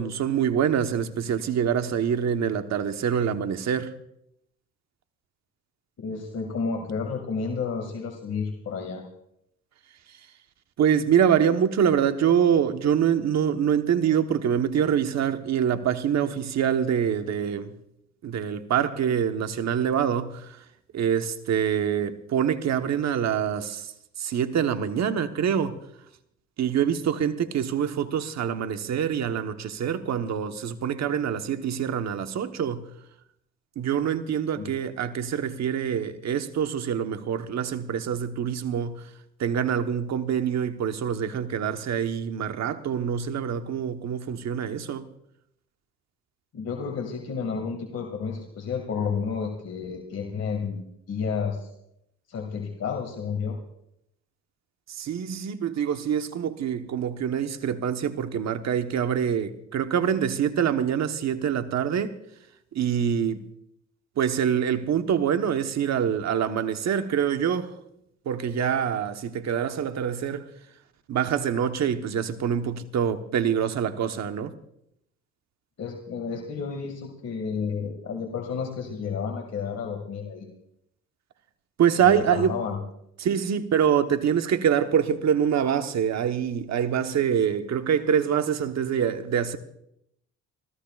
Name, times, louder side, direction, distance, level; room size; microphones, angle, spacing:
voice 1, 0.0-3.9 10.8-17.7 18.2-20.6 20.9-25.8 26.6-32.9 33.8-39.0 39.4-45.1 54.9-62.2 62.7-63.4 64.2-67.8 68.2-70.5 71.1-74.5 81.8-82.5 83.2-89.6, right 8 dB, 65° right, 1.2 m, -25 dB
voice 2, 6.0-9.0 34.6-34.7 46.5-50.8 51.1-51.7 52.3-53.6 75.8-80.5 82.0-82.8, left 5 dB, 55° left, 2.1 m, -31 dB
29.0 x 14.5 x 2.4 m
cardioid pair, 90°, 30 cm